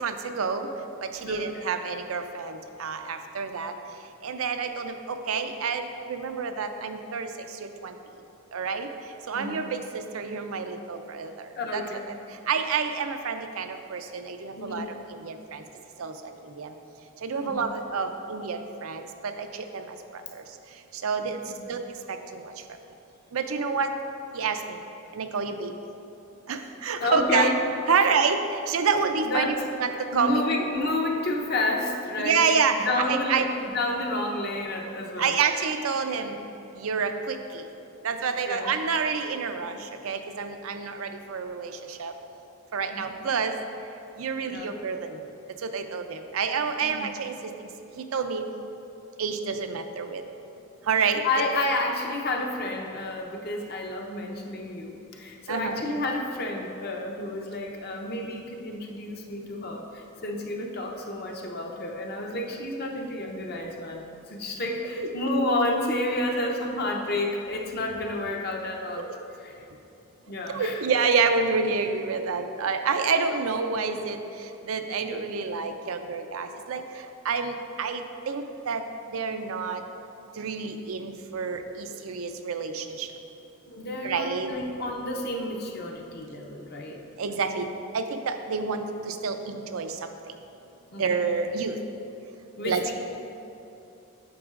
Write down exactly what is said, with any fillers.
months ago, but she didn't have any girlfriend uh, after that. And then I told him, okay, and remember that I'm thirty-six, you're twenty, all right? So I'm your big sister, you're my little brother. Oh, That's okay. what I, I am a friendly kind of person. I do have a lot of Indian friends because he's also an Indian. So I do have a lot of Indian friends, but I treat them as brothers. So this, don't expect too much from me. But you know what? He asked me, and I call you baby. Okay. Alright. So that would be fun if not to call moving, me. Moving too fast, right? Yeah, yeah. Down, I, the, I, down the wrong lane as well. I actually told him, you're a quickie. That's what I thought. I'm not really in a rush, okay? Because I'm, I'm not ready for a relationship for right now. Plus, you're really yeah. younger than me. That's what I told him. I, I, I am actually insisting. He told me age doesn't matter with. Alright? I, I actually had a friend uh, because I love mentioning you. So I actually had a friend uh, who was like, uh, maybe you can introduce me to her since you don't talk so much about her. And I was like, she's not into younger guys, man. So just like, move on, save yourself some heartbreak. It's not going to work out at all. Yeah. Yeah, yeah, I would really agree with that. I, I, I don't know why is it that I don't really like younger guys. It's like, I'm, I think that they're not really in for a serious relationship. They're right? on the same maturity level, right? Exactly. I think that they wanted to still enjoy something. Mm-hmm. Their youth. Which,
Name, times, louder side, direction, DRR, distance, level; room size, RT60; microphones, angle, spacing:
voice 1, 0.0-0.7 1.0-3.7 4.2-7.3 7.8-7.9 8.5-8.9 9.3-11.3 11.7-11.8 12.1-12.2 12.5-14.9 15.2-15.6 16.0-16.1 16.6-16.7 17.2-19.5 19.7-19.8 21.0-21.4 21.7-21.8 22.1-22.2 23.3-23.9 24.3-24.8 25.1-25.7 26.5-27.5 27.9-28.4 28.7-29.5 29.8-30.4 30.8-30.9 32.2-33.5 35.2-36.4 36.8-37.7 38.0-39.8 40.0-41.7 42.0-42.1 42.7-43.5 44.2-45.2 45.6-47.3 48.0-48.4 49.2-50.2 50.9-51.2 55.5-55.9 65.0-65.1 69.0-69.1 70.5-74.2 74.7-76.8 77.3-78.8 79.1-79.8 80.4-83.1 84.0-84.5 87.2-87.7 87.9-89.9 91.0-91.8 92.6-92.9, right 5 dB, 85° right, 7 dB, 0.5 m, -28 dB
voice 2, 1.2-1.6 9.3-9.7 11.6-12.1 14.6-14.9 17.4-17.7 21.3-21.7 27.0-27.6 28.0-28.1 29.2-29.6 30.1-35.4 38.5-38.7 43.1-43.2 44.5-44.7 46.8-47.1 51.0-69.1 69.4-69.6 70.3-70.8 83.7-87.0 90.9-91.2 92.6-92.9, left 2 dB, 50° left, 1 dB, 0.7 m, -30 dB
9.5 x 7.0 x 2.5 m, 2.8 s
head